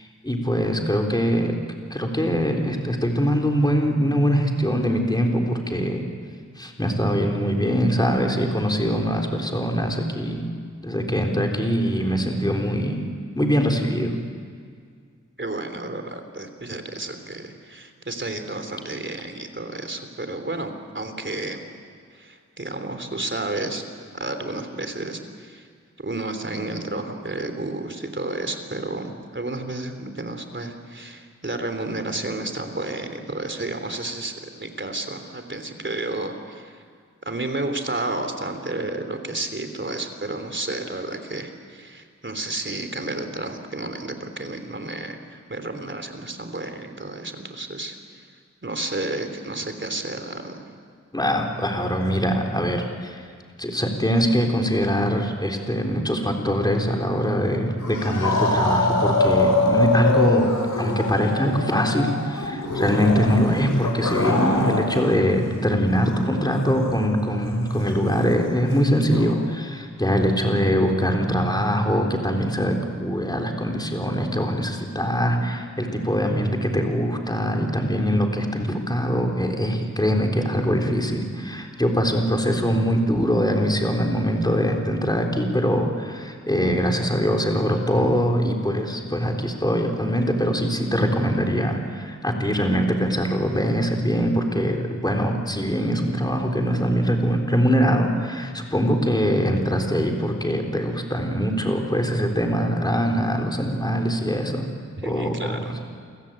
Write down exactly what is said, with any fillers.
Y pues creo que creo que est estoy tomando un buen una buena gestión de mi tiempo porque me ha estado yendo muy bien, ¿sabes? Y he conocido nuevas personas aquí desde que entré aquí y me he sentido muy muy bien recibido. Qué bueno, la verdad, de escuchar eso, que te está yendo bastante bien y todo eso. Pero bueno, aunque, digamos, tú sabes, algunas veces uno está en el trabajo que le gusta y todo eso, pero algunas veces como que no, no es, la remuneración no es tan buena y todo eso, digamos, ese es mi caso. Al principio yo, a mí me gustaba bastante lo que hacía y todo eso, pero no sé, la verdad que no sé si cambiar de trabajo últimamente porque mi- no me, mi remuneración no es tan buena y todo eso, entonces no sé, no sé qué hacer, la verdad. Ah, ahora mira, a ver, si- si tienes que considerar este, muchos factores a la hora de, de cambiar de trabajo porque no es algo, aunque parezca algo fácil, realmente no lo es, porque si bien el hecho de terminar tu contrato con, con- con el lugar es, es muy sencillo, ya el hecho de buscar un trabajo que también se adecue a las condiciones que vos necesitas, el tipo de ambiente que te gusta y también en lo que está enfocado, eh, eh, créeme que es algo difícil. Yo pasé un proceso muy duro de admisión al momento de, de entrar aquí, pero eh, gracias a Dios se logró todo y pues, pues aquí estoy actualmente, pero sí, sí te recomendaría a ti realmente pensarlo dos veces bien, porque bueno, si bien es un trabajo que no está bien recu- remunerado, supongo que entraste ahí porque te gustan mucho pues ese tema de la granja, los animales y eso, o, Sí, o claro.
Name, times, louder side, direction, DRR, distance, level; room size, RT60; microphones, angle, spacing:
voice 1, 0.0-1.6 1.9-6.0 6.6-10.5 10.8-13.0 13.4-14.2 51.1-53.2 53.6-60.5 60.8-104.7 105.0-105.8, equal, 15° left, 2 dB, 3.8 m, -23 dB
voice 2, 15.4-21.6 22.1-23.8 24.1-25.7 26.0-36.8 37.2-48.2 48.6-50.6 105.0-105.7, right 2 dB, 40° right, 7 dB, 3.3 m, -31 dB
sound 1, 57.8-65.2 65.4-69.3, left 2 dB, 85° left, 5.0 m, -25 dB
29.0 x 23.0 x 8.9 m, 2.1 s
wide cardioid pair, 80°, 30 cm